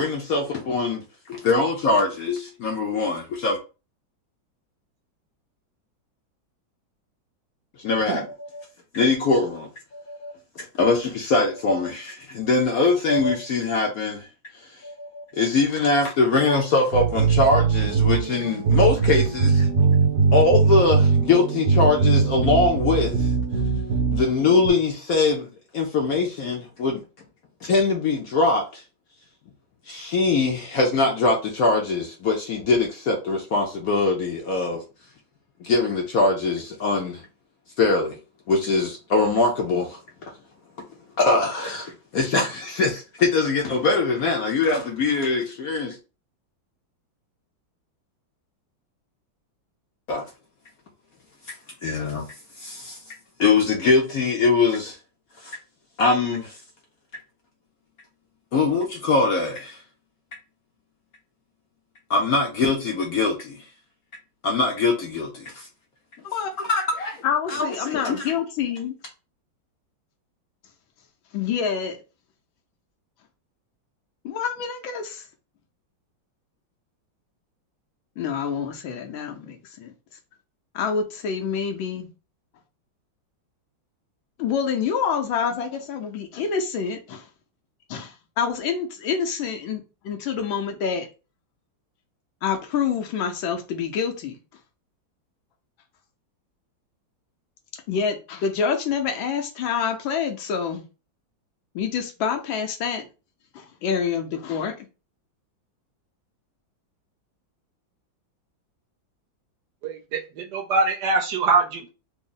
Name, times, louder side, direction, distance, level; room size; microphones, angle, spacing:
voice 1, 0.0-3.6 7.8-8.6 8.9-14.3 14.5-19.7 20.3-23.3 24.1-25.5 25.7-27.0 27.6-28.8 29.9-34.8 35.6-37.2 37.8-38.2 38.5-40.0 40.8-40.9 41.2-46.0 50.1-50.2 51.5-51.6 51.8-52.3 52.6-55.0 55.4-55.6 56.0-56.6 58.5-59.8 62.1-63.7 64.4-65.7 66.7-67.2 67.5-68.3, left 3 dB, 65° left, 0.9 m, -22 dB
sound 1, 16.9-24.7, right 5 dB, 50° right, 1.3 m, -21 dB
voice 2, 67.2-68.9 71.3-72.0 74.2-75.2 78.2-79.9 80.7-82.1 84.4-87.3 87.9-91.1 92.4-94.4 97.9-100.8 101.7-103.1 103.5-104.9, left 6 dB, 85° left, 1.5 m, -27 dB
voice 3, 109.8-111.9, right 3 dB, 70° right, 1.1 m, -23 dB
3.6 x 2.1 x 3.8 m
omnidirectional pair, 2.1 m